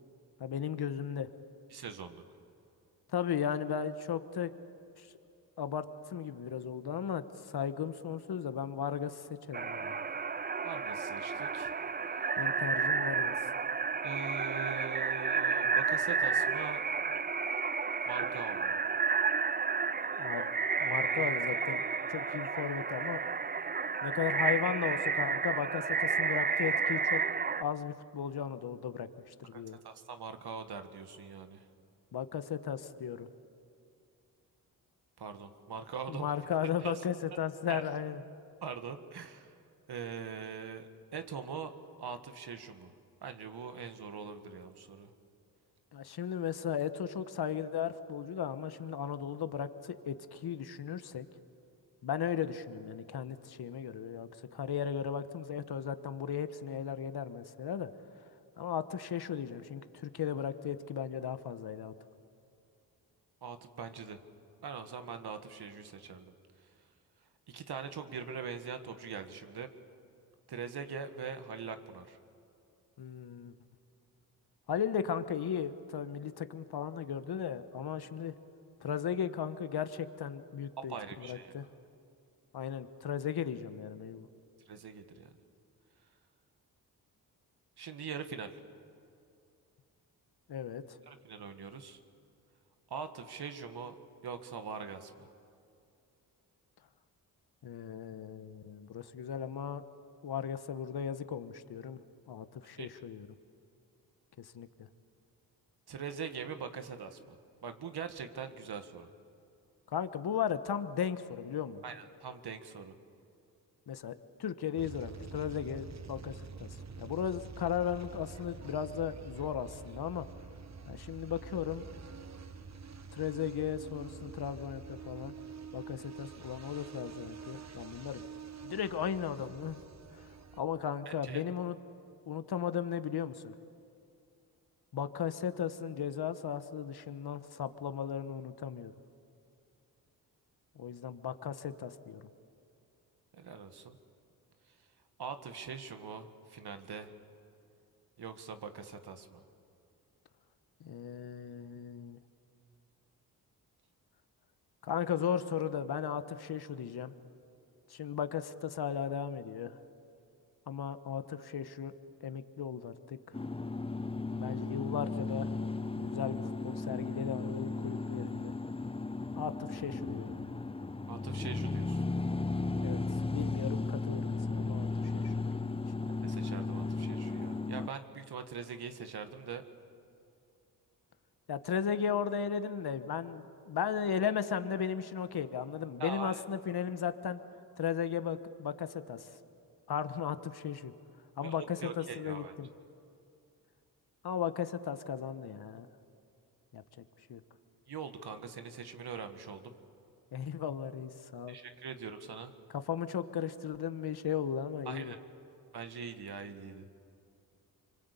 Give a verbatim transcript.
Ya benim gözümde. Bir sezonluk. Tabii yani ben çok da abarttım gibi biraz oldu ama saygım sonsuz da ben Vargas'ı seçerim. Vargas'ı seçtik. Ben tercihim Vargas. Ee, Bakasetas mı? Marcao mu? Marcao zaten çok iyi bir forvet ama ne kadar hayvan da olsa kanka Bakasetas'ın bıraktığı etkiyi çok az bir futbolcu Anadolu'da bırakmıştır. Bakasetas'ta Marcao der diyorsun yani. Bakasetas diyorum. Pardon. Marcao'da Marcao'da Bakasetas der aynen. Pardon. Ee, Eto mu? Atıf Şeşu mu? Bence bu en zor olabilir ya bu soru. Ya şimdi mesela Eto çok saygıdeğer futbolcu da ama şimdi Anadolu'da bıraktığı etkiyi düşünürsek ben öyle düşünüyorum yani kendi şeyime göre. Yoksa kariyere göre baktığımızda Eto zaten buraya hepsini eler gider mesela da. Ama Atıf Şeşu diyeceğim çünkü Türkiye'de bıraktığı etki bence daha fazlaydı Atıf. Atıf bence de. Ben olsam ben de Atıf Şeşu'yu seçerdim. İki tane çok birbirine benzeyen topçu geldi şimdi. Trezeguet ve Halil Akpınar. Hmm. Halil de kanka iyi. Tabii milli takım falan da gördü de ama şimdi Trezeguet kanka gerçekten büyük bir etki bıraktı. Şey. Aynen Trezeguet diyeceğim yani benim. Trezeguet'dir yani. Şimdi yarı final. Evet. Yarı final oynuyoruz. Atıf Şeşu mu yoksa Vargas mı? Ee, burası güzel ama Vargas'a burada yazık olmuş diyorum. Atıf Şeşu diyorum. Kesinlikle. Trezeguet mi Bakasetas mı? Bak bu gerçekten güzel soru. Kanka bu var ya tam denk soru biliyor musun? Aynen tam denk soru. Mesela Türkiye'de iz bırakmış. Trezeguet, Bakasetas. Ya burada karar vermek aslında biraz da zor aslında ama ya şimdi bakıyorum Trezeguet sonrasında Trabzon yapıyor falan. Bakasetas falan o da Trabzon yapıyor. Ben bunlar direkt aynı adam mı? Ama kanka Bence... benim unut unutamadığım ne biliyor musun? Bakasetas'ın ceza sahası dışından saplamalarını unutamıyorum. O yüzden Bakasetas diyorum. Helal olsun. Atıf Şeşu mu finalde yoksa Bakasetas mı? Ee... Kanka zor soru da ben Atıf Şeşu diyeceğim. Şimdi Bakasetas hala devam ediyor. Ama Atıf Şeşu emekli oldu artık. Bence yıllarca da güzel bir futbol sergiledi Anadolu kulüplerinde. Atıf Şeşu diyorum. Atıf Şeşu diyorsun. Evet. Bilmiyorum katılır mısın ama Atıf Şeşu. Ben de seçerdim Atıf Şeşu'yu ya. Ya ben büyük ihtimal Trezeguet'i seçerdim de. Ya Trezeguet'i orada eledim de ben ben elemesem de benim için okeydi anladın mı? Benim aslında finalim zaten Trezeguet Bak Bakasetas. Pardon Atıf Şeşu. Ama Bakasetas'ı da gittim. Ama Bakasetas kazandı ya. Yapacak bir şey yok. İyi oldu kanka senin seçimini öğrenmiş oldum. Eyvallah reis sağ ol. Teşekkür ediyorum sana. Kafamı çok karıştırdığım bir şey oldu ama. Aynen. Bence iyiydi ya iyiydi.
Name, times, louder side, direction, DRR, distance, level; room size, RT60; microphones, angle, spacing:
voice 1, 0.4-1.3 3.1-4.5 5.0-5.1 5.6-10.1 12.4-13.5 20.2-20.5 20.8-23.2 24.0-27.2 27.6-29.8 32.1-33.3 36.1-38.2 45.9-51.3 52.0-57.9 58.6-61.9 73.0-73.5 74.7-78.3 78.8-81.7 82.5-84.3 90.5-91.0 97.6-99.8 100.2-102.0 102.3-103.3 104.4-104.9 109.9-111.8 113.9-114.1 114.4-120.3 120.9-121.8 123.1-125.3 125.7-128.2 128.6-129.8 130.1-130.3 130.6-131.8 132.3-133.5 134.9-138.9 140.7-142.2 150.8-152.2 154.8-157.1 157.9-159.8 160.7-161.9 162.2-163.4 164.4-165.5 166.0-168.5 169.4-170.6 172.8-175.8 181.5-187.4 187.8-189.3 189.9-190.9 191.4-192.7 194.2-195.9 196.7-196.8 197.3-197.4 200.3-201.6 202.7-205.1, left 8 dB, 65° left, 11 dB, 1.2 m, -36 dB
voice 2, 1.7-2.2 10.6-11.7 14.0-16.8 18.1-18.8 29.5-31.7 35.2-36.3 36.8-37.0 37.7-37.8 38.6-39.6 39.9-41.7 42.0-42.9 43.2-45.1 63.4-64.2 64.6-66.3 67.5-69.7 70.5-72.2 80.9-81.5 84.7-85.3 87.8-88.6 91.1-92.0 92.9-93.9 94.2-95.3 102.8-102.9 105.9-109.1 111.8-113.0 131.1-131.4 143.3-144.0 145.2-147.1 148.2-149.4 171.1-172.0 176.1-179.6 186.0-186.4 191.4-192.5 197.9-199.7 201.5-202.5 204.9-205.2 205.7-206.9, right 6 dB, 65° right, 8 dB, 1.8 m, -42 dB
sound 1, 9.5-27.6, right 5 dB, 25° right, 0.5 m, -31 dB
sound 2, 114.8-130.6, right 5 dB, 40° right, 1.1 m, -47 dB
sound 3, 163.3-177.9, left 3 dB, 15° left, 0.7 m, -35 dB
25.5 x 24.0 x 8.3 m, 2.4 s
cardioid pair, 55°, 42 cm